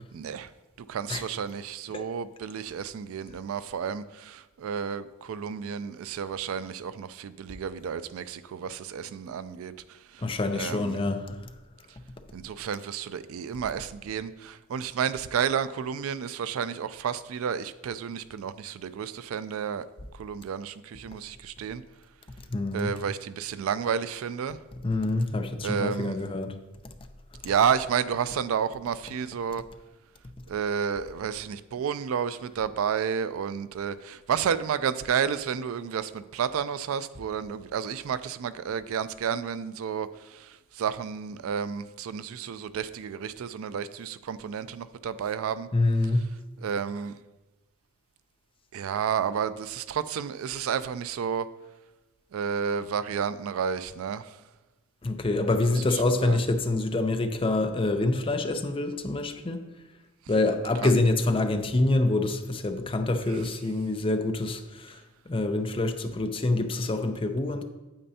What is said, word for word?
Nee, du kannst wahrscheinlich so billig essen gehen immer. Vor allem äh, Kolumbien ist ja wahrscheinlich auch noch viel billiger wieder als Mexiko, was das Essen angeht. Wahrscheinlich ähm, schon, ja. Insofern wirst du da eh immer essen gehen. Und ich meine, das Geile an Kolumbien ist wahrscheinlich auch fast wieder, ich persönlich bin auch nicht so der größte Fan der kolumbianischen Küche, muss ich gestehen, mhm. äh, weil ich die ein bisschen langweilig finde. Mhm, habe ich jetzt schon ähm, häufiger gehört. Ja, ich meine, du hast dann da auch immer viel so, äh, weiß ich nicht, Bohnen, glaube ich, mit dabei. Und äh, was halt immer ganz geil ist, wenn du irgendwas mit Platanos hast, wo dann irgendwie, also ich mag das immer äh, ganz gern, wenn so Sachen, ähm, so eine süße, so deftige Gerichte, so eine leicht süße Komponente noch mit dabei haben. Mhm. Ähm, ja, aber das ist trotzdem, ist es einfach nicht so äh, variantenreich, ne? Okay, aber wie sieht das aus, wenn ich jetzt in Südamerika äh, Rindfleisch essen will, zum Beispiel? Weil abgesehen jetzt von Argentinien, wo das was ja bekannt dafür ist, irgendwie sehr gutes äh, Rindfleisch zu produzieren, gibt es das auch in Peru und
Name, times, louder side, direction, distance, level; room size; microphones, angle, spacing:
voice 1, 0.1-0.5 0.8-10.2 10.6-11.0 12.3-19.9 20.1-21.8 22.7-24.6 25.6-26.2 27.4-29.6 30.5-45.7 46.6-47.1 48.7-51.5 52.3-54.4 55.9-56.5 60.8-60.9, right 7 dB, 70° right, 0.4 m, -31 dB
voice 2, 10.2-11.5 22.5-22.9 24.8-26.6 26.8-26.9 45.7-46.3 55.0-59.7 60.3-65.0 65.3-67.6, left 2 dB, 25° left, 0.6 m, -26 dB
8.7 x 8.5 x 2.8 m
head